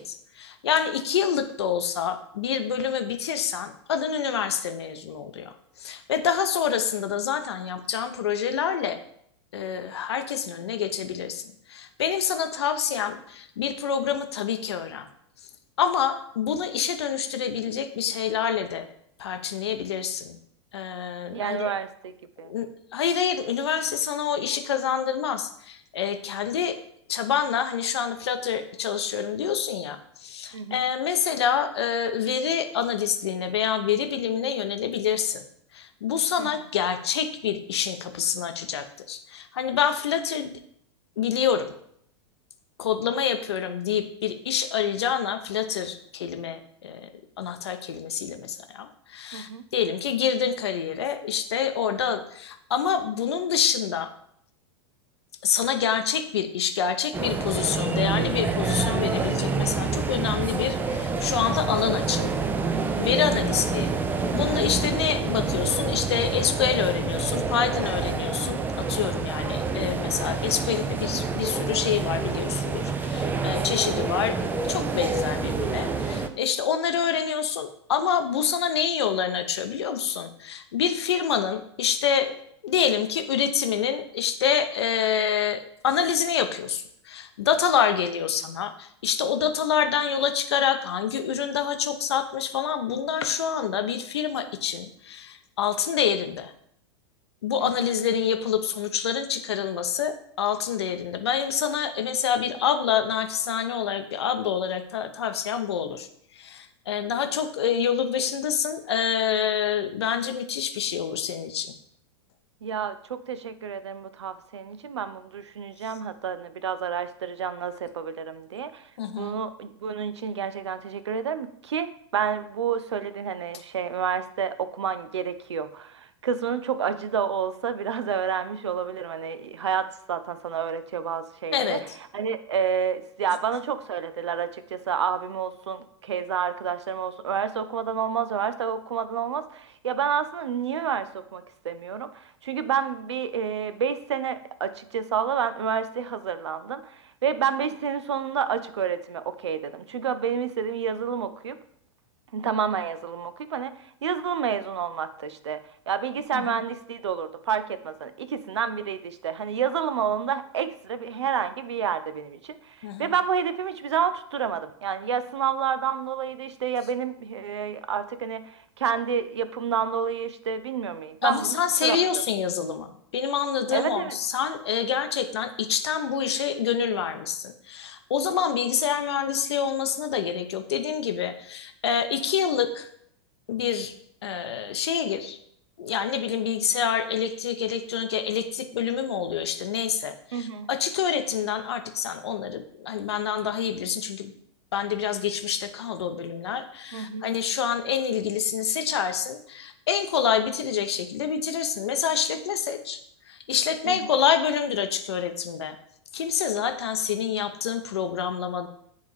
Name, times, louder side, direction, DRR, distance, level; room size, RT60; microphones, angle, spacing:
voice 1, 0.0-5.5 5.8-9.0 9.5-15.0 15.8-18.9 19.2-20.4 20.7-21.7 22.4-26.8 27.1-35.4 35.7-40.6 41.2-41.7 42.8-47.1 47.4-54.1 55.4-62.5 63.0-63.9 64.3-68.6 68.9-82.3 82.6-96.5 97.4-106.1 106.4-111.7 119.0-119.4 131.5-131.8 156.3-156.6 162.8-163.1 171.2-182.9 183.5-183.9 184.2-185.4 185.8-194.3 194.7-203.0 203.3-205.8 206.1-208.7, left 8 dB, 65° left, 8 dB, 0.7 m, -27 dB
voice 2, 21.3-22.5 30.5-30.8 36.4-36.5 49.3-49.6 97.6-97.7 112.6-118.9 119.2-131.8 132.1-151.6 152.3-171.6 171.8-172.2 173.7-174.2 190.3-190.7 196.9-197.3 203.9-204.0, right 7 dB, 75° right, 13 dB, 0.5 m, -29 dB
sound 1, 57.1-76.3, right 4 dB, 15° right, 0.4 m, -27 dB
9.5 x 3.7 x 3.1 m, 0.68 s
figure-of-eight pair, 95°, 15 cm